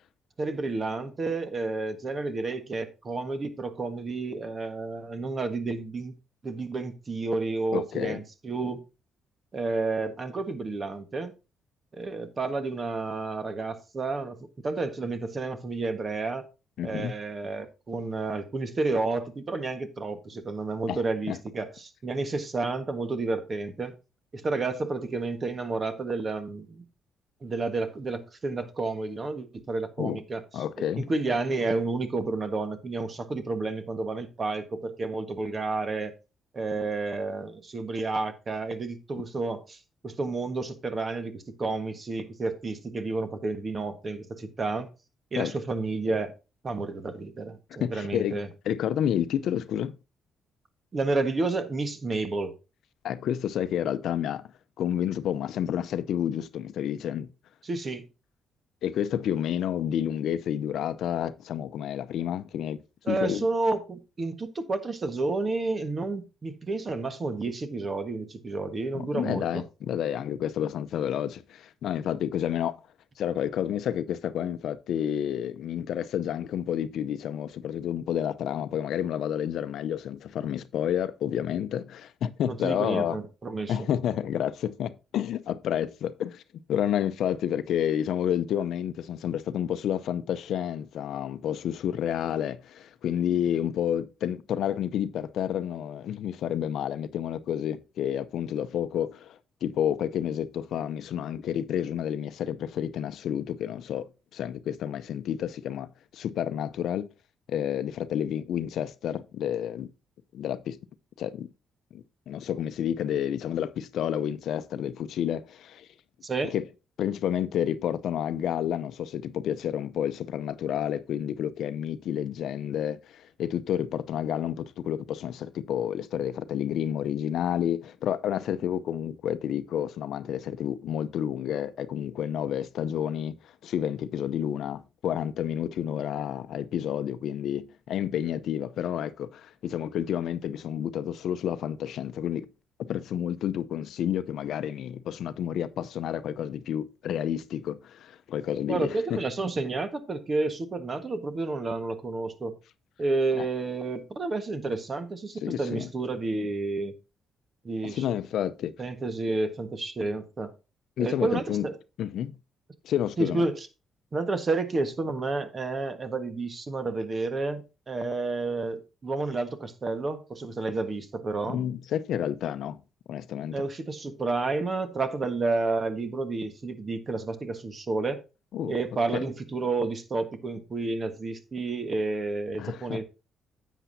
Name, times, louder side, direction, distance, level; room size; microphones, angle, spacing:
voice 1, 0.4-6.1 6.4-8.8 9.5-11.3 11.9-16.5 16.8-23.9 24.3-26.8 27.4-30.4 30.8-36.1 36.5-39.8 40.0-44.9 45.3-46.3 46.6-48.5 50.9-52.5 57.6-58.0 63.0-69.6 82.5-83.9 116.2-116.6 148.7-152.5 153.0-156.9 157.6-158.0 158.8-160.5 161.0-161.7 163.2-163.6 164.1-171.6 173.5-178.2 178.7-183.0, right 3 dB, 35° right, 1.5 m, -30 dB
voice 2, 7.7-8.2 16.8-17.1 20.9-21.4 30.0-30.2 30.5-31.1 45.4-45.5 47.8-49.9 53.0-54.4 54.8-57.3 58.8-62.8 63.1-63.4 68.9-72.8 73.2-83.2 83.7-86.4 86.7-107.1 107.5-109.9 110.3-110.8 111.2-111.5 111.9-115.9 116.4-116.7 117.0-133.3 133.6-142.5 142.9-149.2 153.3-153.4 155.4-155.9 157.8-158.7 161.0-161.6 162.0-162.3 162.8-163.4 171.5-172.8 173.1-173.6 178.5-178.7 179.1-179.2 182.6-183.0, left 10 dB, 75° left, 0.6 m, -30 dB
10.0 x 8.2 x 2.7 m
cardioid pair, 90°, 0 cm